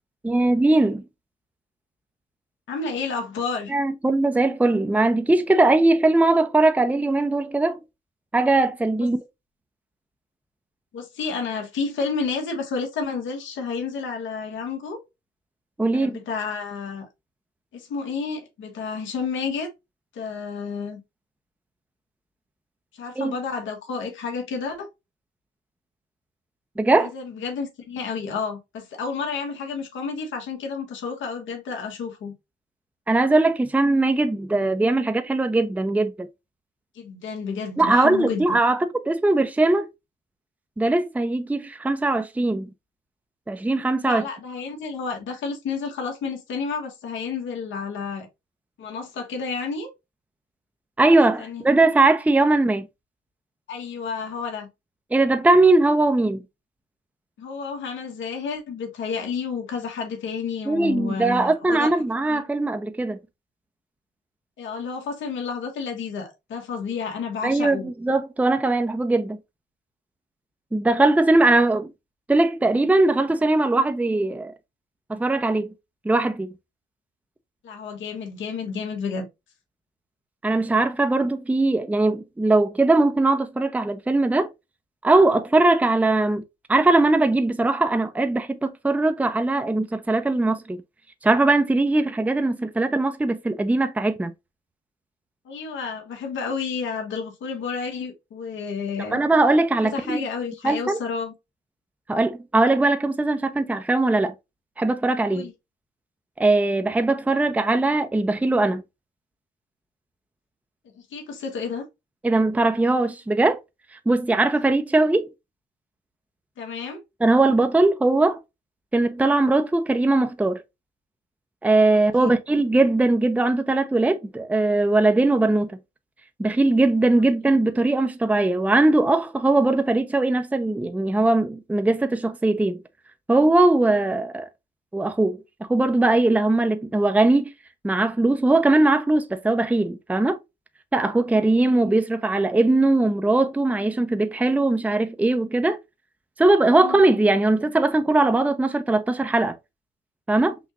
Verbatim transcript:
يا دين. عاملة ايه الأخبار؟ آه، كله زي الفل. ما عندكيش كده اي فيلم اقعد اتفرج عليه اليومين دول كده؟ حاجه تسليني. بص بصي أنا في فيلم نازل بس هو لسه منزلش، هينزل على يانجو. آه، قوليلي. بتاع اسمه ايه، بتاع هشام ماجد. آه، مش عارفة، ايه؟ بضع دقائق حاجة كده. بجد؟ عايزة بجد، مستنية قوي. اه بس أول مرة يعمل حاجة مش كوميدي، فعشان كده متشوقة قوي بجد أشوفه. انا عايزه اقول لك هشام ماجد آه، بيعمل حاجات حلوه جدا جدا. جدا لا، بجد، هقول بحبه لك، لا جدا. اعتقد اسمه برشامه. ده لسه هيجي في خمسة وعشرين، في عشرين لا خمسة وعشرين. لا، ده هينزل، هو ده خلص، نزل خلاص من السينما، بس هينزل على منصة كده يعني. ايوه، استني. بدا ساعات في يوما ما. ايوه هو ده. ايه ده؟ ده بتاع مين هو ومين؟ هو وهنا الزاهد بتهيألي وكذا حد تاني ايه ده؟ اصلا ورنا عمل معاها الجديد. فيلم قبل كده. اللي هو فاصل من اللحظات اللذيذة، ده فظيع، أنا ايوه بعشقه. بالظبط، وانا كمان بحبه جدا. دخلت سينما انا، قلت لك تقريبا دخلت سينما لوحدي اتفرج عليه لوحدي. لا هو جامد جامد جامد بجد. انا مش عارفه برضو في، يعني لو كده ممكن اقعد اتفرج على الفيلم ده او اتفرج على، عارفه لما انا بجيب بصراحه انا اوقات بحب اتفرج على المسلسلات المصري. مش عارفه بقى انت ليكي في حاجات المسلسلات المصري بس القديمه بتاعتنا. أيوة بحب قوي عبد الغفور البرعي طب انا بقى هقول لك على وكذا كام حاجة قوي، الحياة مسلسل. والسراب. هقول هقول لك بقى على كام مسلسل، مش عارفه انت عارفاهم ولا لا. بحب اتفرج عليهم. قولي. أه، بحب اتفرج على البخيل وانا. احكي قصته ايه ده. ايه ده؟ متعرفيهاش بجد؟ بصي، عارفه فريد شوقي؟ تمام. كان هو البطل. هو كانت طالعه مراته كريمه مختار. آه، هو اوكي. بخيل جدا جدا، عنده ثلاث ولاد، آه ولدين وبنوته. بخيل جدا جدا بطريقه مش طبيعيه. وعنده اخ هو برضه فريد شوقي، نفس ال... يعني هو مجسد الشخصيتين. هو و... واخوه اخوه برضه بقى ايه، لا هما الاتنين- هو غني، معاه فلوس، وهو كمان معاه فلوس بس هو بخيل، فاهمه؟ لا، اخوه كريم وبيصرف على ابنه ومراته، معيشهم في بيت حلو ومش عارف ايه وكده. بس هو هو كوميدي، يعني هو المسلسل اصلا كله على بعضه اتناشر تلتاشر حلقه، فاهمه؟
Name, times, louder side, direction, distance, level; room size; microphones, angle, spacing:
voice 1, 0.2-1.0 3.7-7.8 8.3-9.2 15.8-16.2 23.2-23.3 26.8-27.1 33.1-36.3 37.8-39.9 40.8-42.7 43.5-44.2 51.0-52.9 55.1-56.4 60.7-63.2 67.4-69.4 70.7-71.9 72.3-74.5 75.1-75.7 76.0-76.5 80.4-84.5 85.0-86.4 86.7-90.8 91.2-94.3 99.1-100.3 100.6-101.0 102.1-104.3 104.8-105.5 106.4-108.8 112.2-113.6 114.1-115.3 117.2-118.4 118.9-120.6 121.6-125.8 126.4-132.8 133.3-134.5 134.9-135.4 135.7-137.5 137.8-140.4 140.9-145.8 146.4-149.6 150.3-150.6, right 2 dB, 5° right, 0.6 m, -20 dB
voice 2, 2.7-3.7 10.9-15.0 15.9-17.1 17.7-19.7 20.1-21.0 22.9-24.9 27.0-32.3 36.9-38.6 44.0-48.3 48.8-49.9 51.4-51.6 53.7-54.7 57.4-61.9 62.3-62.4 64.6-67.9 77.6-79.3 95.4-99.2 99.8-101.3 105.3-105.5 111.1-111.8 116.6-117.0 122.2-122.4 141.8-141.9 146.8-147.0, left 5 dB, 75° left, 1.6 m, -30 dB
5.8 x 2.4 x 3.0 m
cardioid pair, 90°, 20 cm